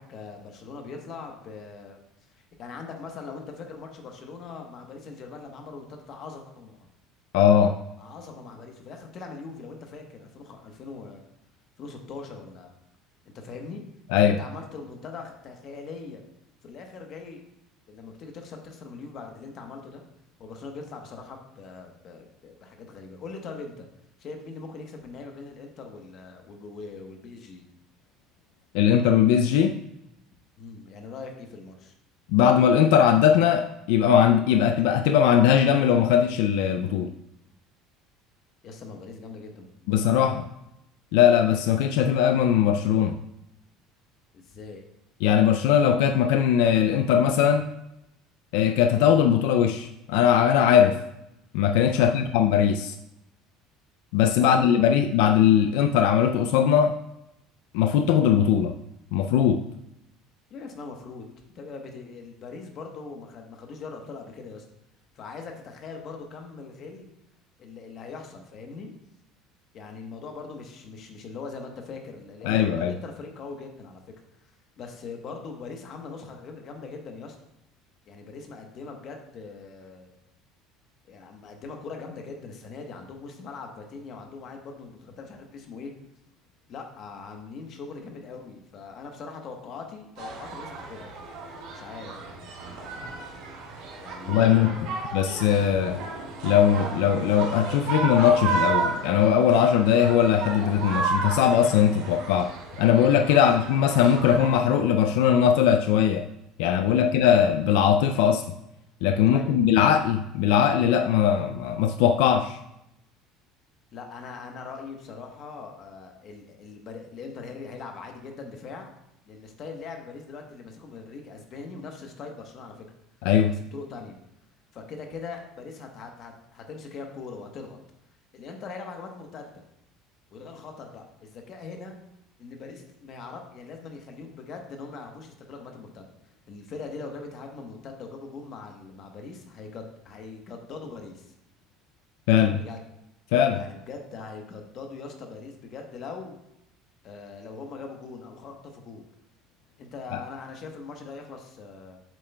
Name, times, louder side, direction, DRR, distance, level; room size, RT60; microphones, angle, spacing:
voice 1, 0.0-2.0 2.3-6.9 8.0-11.2 11.8-12.7 13.3-13.8 14.1-16.2 16.6-17.5 17.9-20.0 20.4-23.9 24.2-27.6 30.6-31.9 38.6-40.0 44.3-44.8 51.9-52.2 54.4-55.0 60.5-61.3 61.5-64.6 65.1-67.1 67.6-68.9 69.7-74.1 74.4-77.3 78.1-80.2 81.1-85.9 86.7-91.1 91.7-92.4 94.0-94.9 106.9-107.4 109.3-109.6 113.9-118.9 119.3-122.9 123.5-124.2 124.7-127.8 128.3-129.6 130.3-131.9 132.4-136.1 136.5-141.3 142.6-142.8 143.5-146.4 147.0-149.0 149.8-152.0, left 4 dB, 40° left, 3 dB, 1.0 m, -41 dB
voice 2, 7.3-7.8 14.1-14.4 28.7-29.8 32.3-37.1 39.9-40.4 41.1-43.2 45.2-47.7 48.5-51.0 51.5-53.0 54.1-56.9 57.7-58.8 59.1-59.6 72.4-72.9 94.3-94.8 95.1-96.0 96.4-102.5 102.8-106.3 106.6-108.4 109.0-112.6 123.2-123.6 142.3-142.6 143.3-143.6, left 9 dB, 80° left, 7 dB, 0.3 m, -20 dB
sound 1, 90.2-104.5, right 4 dB, 60° right, 2.4 m, -33 dB
7.7 x 7.5 x 2.2 m, 0.85 s
cardioid pair, 165°, 0 cm